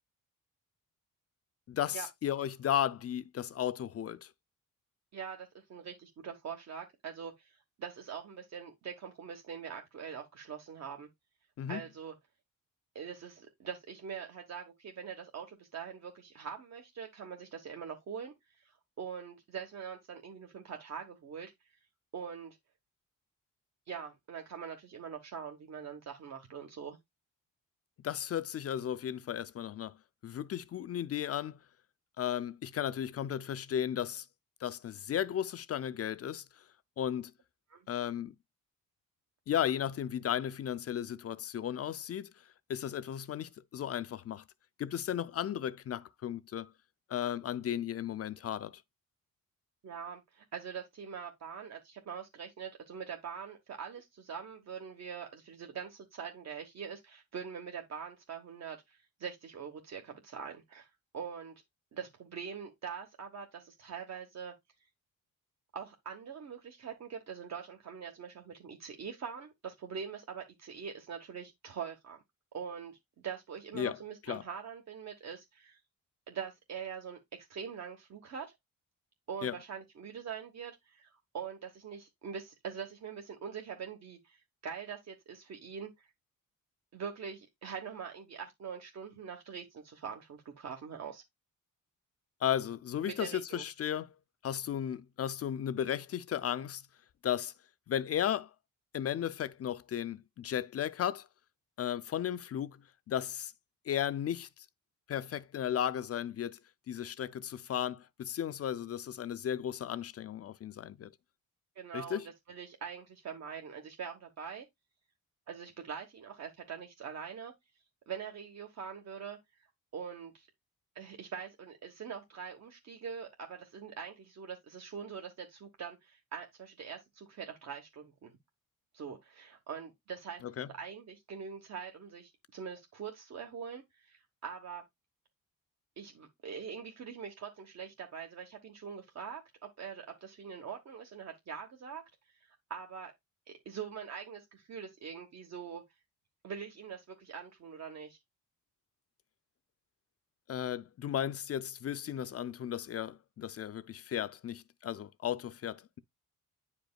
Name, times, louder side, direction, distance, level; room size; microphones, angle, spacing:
voice 1, 1.7-4.3 11.6-11.8 28.0-29.9 30.2-31.6 32.2-34.2 34.6-36.4 37.0-37.3 37.9-38.3 39.5-42.3 42.7-44.4 44.8-46.7 47.1-48.8 73.7-74.0 74.3-74.4 79.4-79.6 92.4-94.1 94.4-96.8 97.2-97.5 97.9-98.5 98.9-101.3 101.8-102.8 103.1-103.5 103.9-104.5 105.1-106.6 106.9-111.1 111.9-112.3 130.4-130.7 150.5-156.0, left 10 dB, 45° left, 0.5 m, -35 dB
voice 2, 5.1-11.1 11.7-12.1 12.9-21.5 22.1-22.6 23.9-27.0 37.7-37.8 49.8-61.5 61.9-64.5 65.7-72.2 72.5-73.0 73.2-75.8 76.3-78.5 79.3-86.1 86.9-91.2 93.0-93.6 111.8-114.6 115.5-117.5 118.1-119.4 119.9-120.5 120.9-128.3 128.9-130.4 130.7-134.8 136.0-142.0 142.7-143.1 143.5-145.8 146.4-148.2, right 7 dB, 55° right, 1.3 m, -43 dB
9.7 x 5.2 x 2.3 m
cardioid pair, 125°, 33 cm